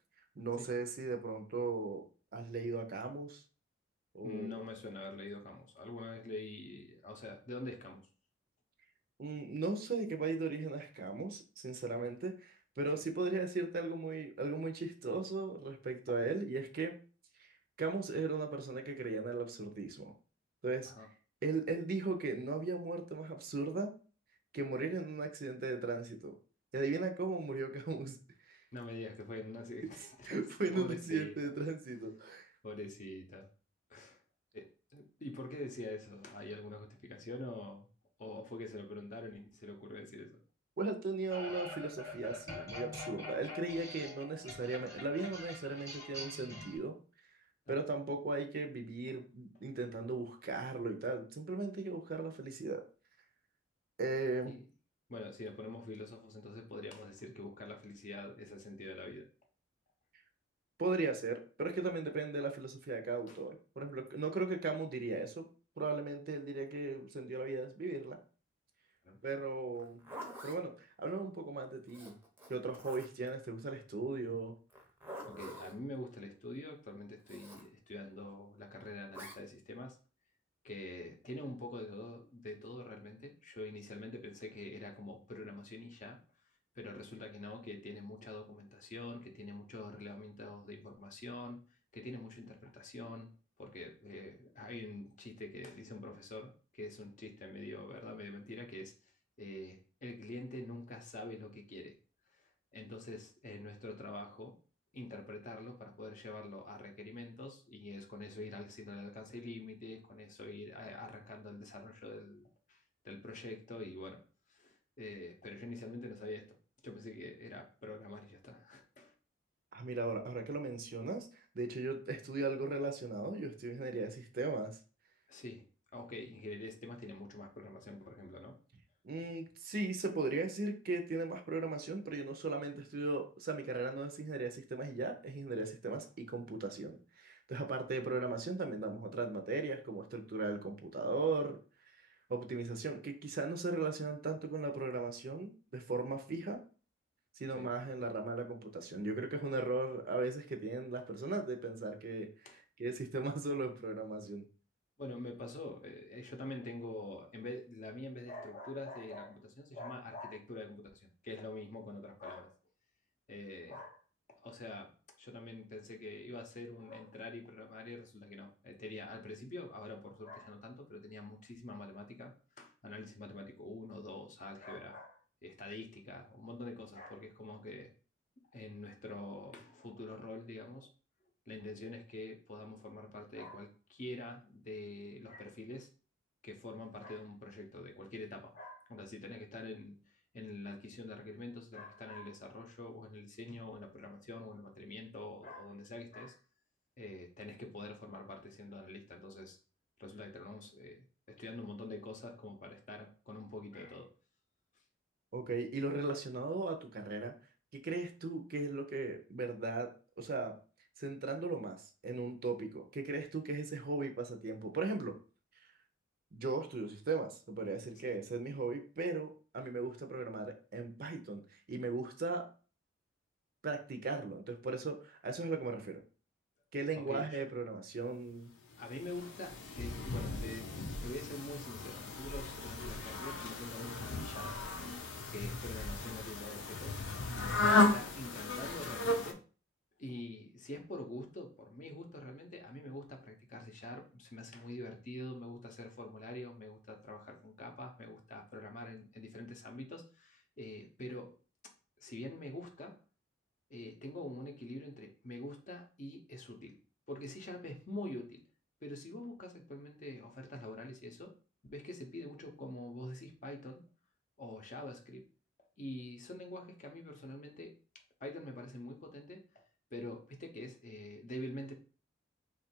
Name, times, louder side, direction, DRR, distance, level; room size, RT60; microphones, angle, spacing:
voice 1, 0.4-2.0 2.3-3.4 4.1-4.6 9.2-17.0 17.8-20.1 20.6-20.9 21.4-23.9 24.5-26.3 26.7-28.2 28.5-28.6 30.3-32.5 40.8-47.0 47.7-52.8 54.0-54.5 60.8-65.5 65.8-68.2 69.2-70.0 70.4-70.7 71.0-72.1 72.5-74.5 119.7-121.3 121.5-124.8 129.0-141.6 142.3-146.6 147.4-152.3 152.8-154.5 205.3-207.3 207.7-209.9 210.2-210.6 211.0-211.8 212.0-215.1 216.3-221.4 221.7-222.5 223.6-226.0 226.7-228.5, right 3 dB, 50° right, 5 dB, 0.6 m, -37 dB
voice 2, 4.2-8.0 20.8-21.1 28.7-31.5 32.6-33.5 33.9-34.2 34.5-37.9 38.2-40.4 47.7-47.8 54.5-54.6 55.1-59.3 63.3-63.4 69.0-69.2 75.3-80.0 80.6-86.2 86.8-91.6 91.9-93.3 93.6-98.9 99.4-101.9 102.3-104.5 104.9-114.2 114.5-116.6 116.8-119.1 125.3-125.6 125.9-128.6 147.5-147.7 152.5-152.6 155.0-162.5 163.3-164.0 164.3-177.9 178.5-180.9 181.5-185.9 186.4-190.0 190.3-196.4 197.0-199.6 200.0-204.1 218.0-218.1 227.0-227.4 228.8-234.6 235.3-237.0 237.4-239.4 240.0-251.4 251.6-251.7 252.0-253.0 253.7-256.8 257.1-258.4 258.8-261.3 261.6-263.8 264.4-265.2 265.8-267.7 268.2-271.7, left 2 dB, 40° left, 3 dB, 0.6 m, -46 dB
sound 1, 41.3-46.8, left 2 dB, 15° left, 1.0 m, -46 dB
Zipper (clothing), 69.7-70.6 71.9-73.3 74.7-75.8 77.3-77.7 79.1-79.4, equal, 10° right, 0.6 m, -48 dB
sound 2, 228.7-239.3, left 2 dB, 85° left, 0.6 m, -35 dB
3.1 x 2.4 x 4.2 m, 0.37 s
head